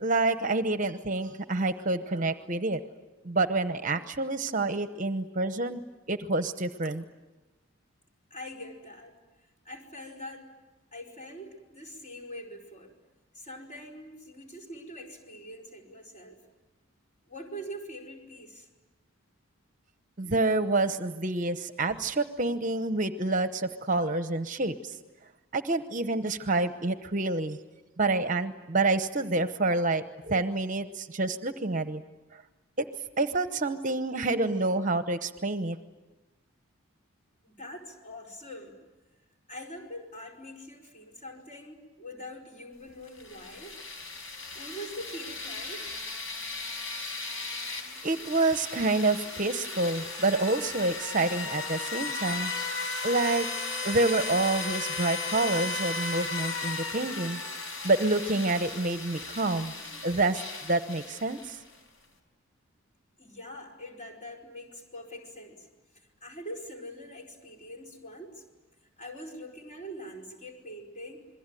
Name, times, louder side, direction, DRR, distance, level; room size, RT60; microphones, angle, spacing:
voice 1, 0.0-2.8 3.2-5.8 6.1-7.0 20.2-25.0 25.5-27.6 28.0-32.0 32.8-32.9 33.2-35.8 48.0-52.5 53.0-53.5 53.8-57.4 57.8-59.7 60.0-61.6, right 2 dB, 35° right, 10 dB, 0.9 m, -28 dB
voice 2, 8.3-9.2 9.6-10.5 10.9-12.9 13.3-16.4 17.3-18.7 37.4-38.8 39.5-43.8 44.5-45.8 63.2-65.7 66.2-68.4 69.0-71.3, equal, 35° left, 1 dB, 5.0 m, -43 dB
sound 1, 43.1-61.8, left 3 dB, 65° left, 5.0 m, -36 dB
28.0 x 22.0 x 9.2 m, 1.1 s
head